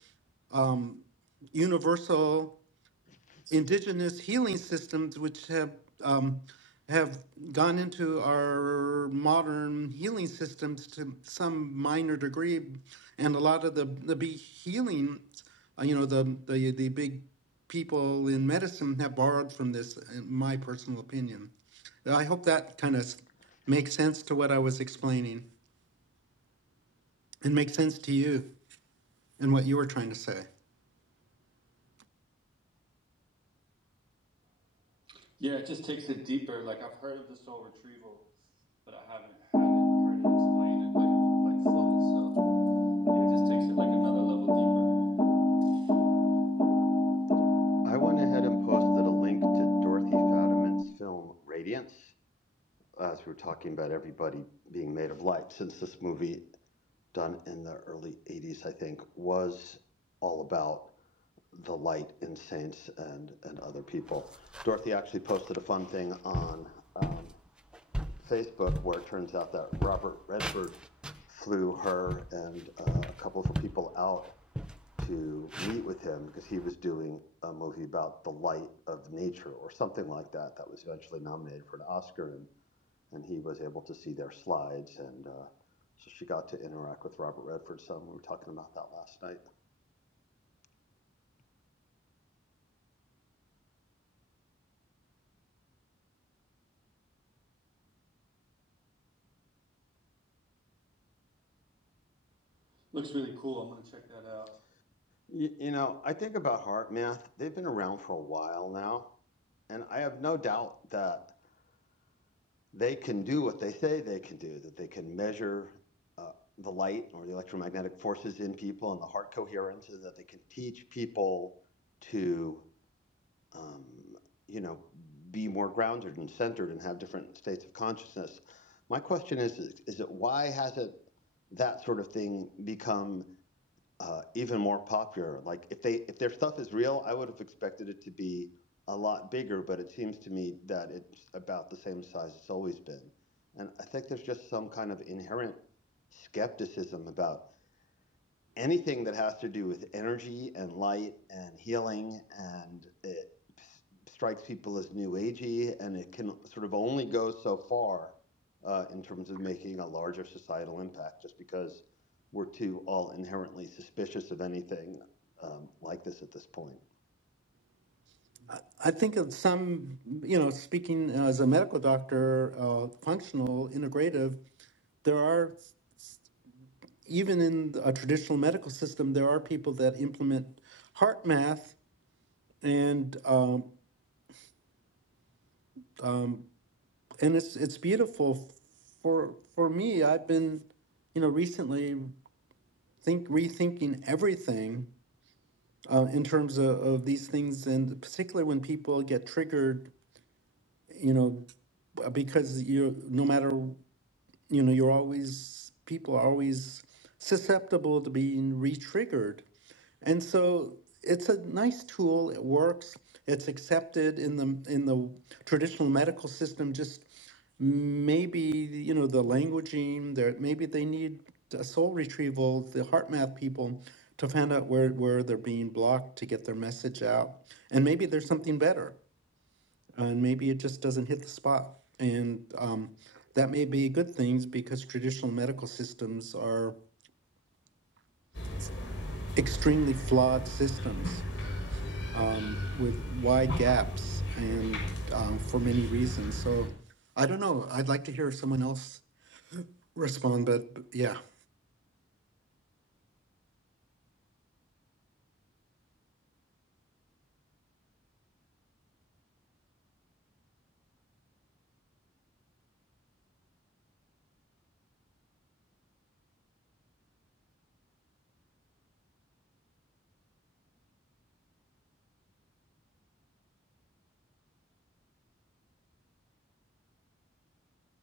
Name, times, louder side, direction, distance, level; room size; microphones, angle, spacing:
voice 1, 0.5-1.0 1.5-2.5 3.5-6.4 6.9-15.2 15.8-17.2 17.7-21.5 22.1-23.2 23.7-25.4 27.4-28.5 29.4-30.5 168.5-174.4 175.0-175.5 177.1-181.6 182.6-183.7 186.0-186.4 187.2-188.4 189.0-190.6 191.1-192.1 193.0-194.9 195.8-199.8 200.9-201.4 201.9-203.8 204.5-206.8 207.2-209.4 210.0-210.8 211.0-213.0 213.3-215.1 215.5-217.3 217.6-221.2 221.5-223.8 224.2-227.3 227.7-228.9 230.0-231.7 232.0-232.9 233.4-236.8 239.4-241.2 242.1-246.7 247.2-249.0 249.5-249.7 250.0-251.2, right 3 dB, 75° right, 0.7 m, -29 dB
voice 2, 35.1-38.2 38.9-41.1 41.4-42.4 43.1-44.9 45.6-46.0 102.9-104.5, right 1 dB, 30° right, 3.0 m, -41 dB
sound 1, 39.5-50.8, left 1 dB, 25° left, 2.5 m, -26 dB
voice 3, 47.8-52.1 53.0-56.4 57.1-59.8 60.2-60.8 61.5-67.4 68.2-70.7 71.3-74.2 75.0-82.4 83.1-85.5 86.0-89.4 105.3-109.0 109.7-111.2 112.7-115.8 116.2-121.5 122.0-122.6 123.5-124.2 124.5-130.9 131.5-133.2 134.0-137.3 137.6-138.5 138.9-143.1 143.5-145.5 146.1-147.4 148.6-153.2 153.6-153.8 154.1-158.1 158.6-161.8 162.3-165.1 165.4-166.8, left 2 dB, 40° left, 1.2 m, -35 dB
sound 2, 63.6-63.7 64.1-64.9 65.3-65.5 66.0-66.1 66.3-66.6 67.0-67.3 67.7-69.4 69.7-71.3 71.7-73.8 74.2-74.3 74.5-76.7, equal, 5° right, 0.8 m, -36 dB
sound 3, 238.3-246.7, equal, 90° left, 6.4 m, -35 dB
23.5 x 17.0 x 3.0 m
head